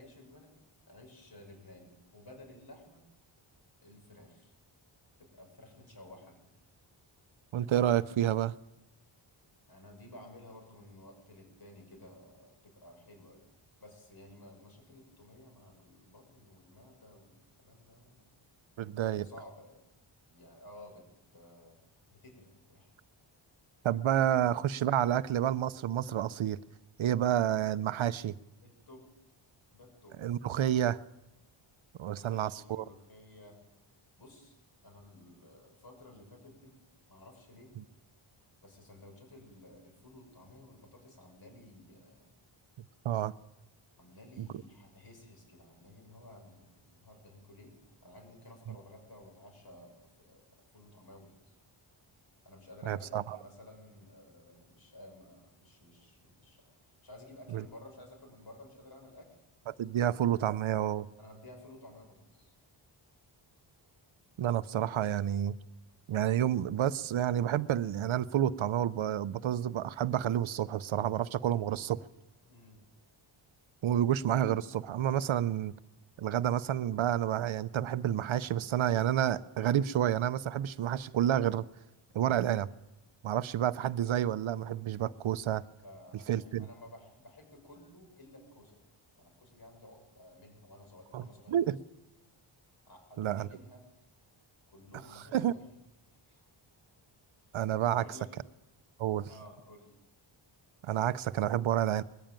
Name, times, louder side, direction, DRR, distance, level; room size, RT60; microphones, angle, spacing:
voice 1, 0.0-3.1 3.8-4.5 5.2-6.4 9.7-13.4 13.8-18.3 19.2-19.8 20.3-21.0 21.3-21.8 22.1-22.9 24.3-24.6 28.6-29.0 29.7-30.5 32.0-33.6 34.2-34.6 34.8-36.8 37.1-37.7 38.6-42.4 44.0-47.7 48.0-50.4 50.7-51.6 52.4-59.3 59.9-60.3 61.2-62.5 72.5-72.8 85.8-88.8 89.2-91.6 92.9-93.8 94.7-95.6 96.3-96.5 97.8-98.3 99.3-99.9, left 1 dB, 45° left, 3 dB, 6.0 m, -54 dB
voice 2, 7.5-8.5 18.8-19.3 23.8-26.6 27.0-28.3 30.2-31.0 32.0-32.8 43.0-43.3 44.4-44.5 52.9-53.4 57.5-57.6 59.7-61.1 64.4-65.6 66.1-72.1 73.8-75.7 76.2-81.6 82.1-82.7 83.2-85.6 86.3-86.7 91.1-91.8 93.2-93.5 95.3-95.5 97.5-98.1 99.0-99.3 100.8-102.0, right 11 dB, 70° right, 15 dB, 0.7 m, -29 dB
20.5 x 14.0 x 9.0 m, 0.94 s
wide cardioid pair, 145°, 50 cm